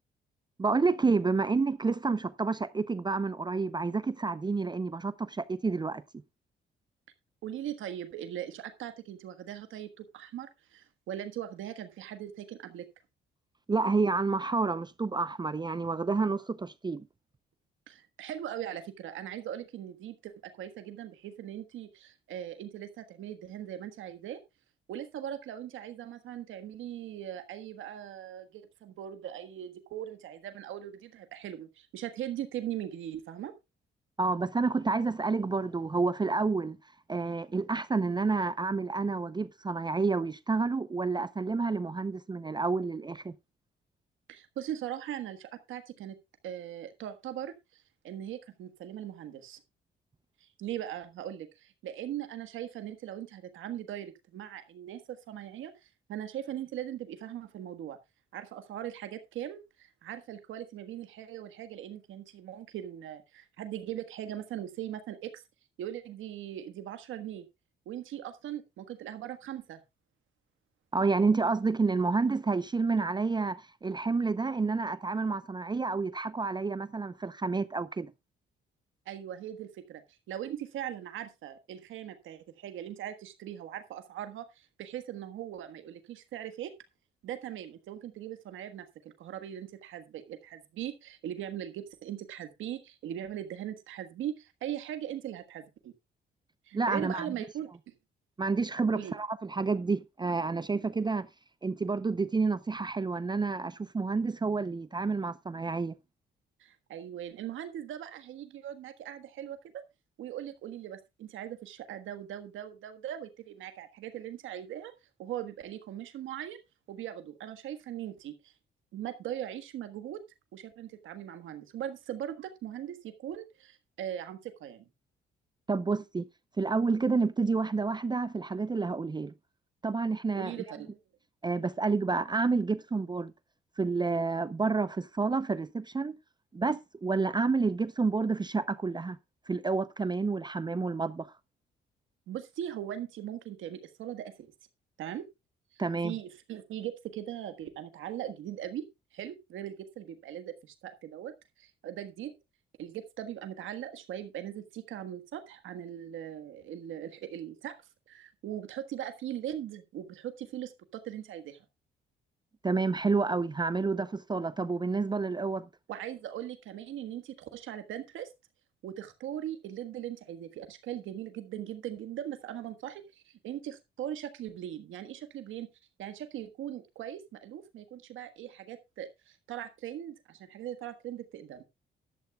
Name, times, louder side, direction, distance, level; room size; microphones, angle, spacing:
voice 1, 0.6-6.0 13.7-17.1 34.2-36.8 37.1-43.3 70.9-78.1 96.7-97.3 98.4-101.3 101.6-106.0 125.7-126.3 126.6-129.3 129.8-130.5 131.4-133.3 133.8-136.2 136.5-139.2 139.5-141.3 145.8-146.1 162.6-165.7, right 4 dB, 20° right, 0.6 m, -29 dB
voice 2, 7.4-12.9 17.9-24.4 24.9-33.5 44.3-46.2 46.4-49.6 50.4-58.0 58.3-65.4 65.8-67.5 67.8-69.8 79.0-86.7 87.2-88.9 89.2-95.9 96.6-97.9 98.9-99.1 106.6-109.8 110.2-114.9 115.2-116.6 116.9-118.5 118.9-120.2 120.5-124.9 130.3-131.0 142.3-144.5 145.0-145.3 145.7-148.9 149.1-152.4 152.8-157.8 158.1-161.6 165.9-168.3 168.8-175.7 176.0-181.6, right 11 dB, 80° right, 1.5 m, -40 dB
14.0 x 11.5 x 2.3 m
cardioid pair, 90°, 20 cm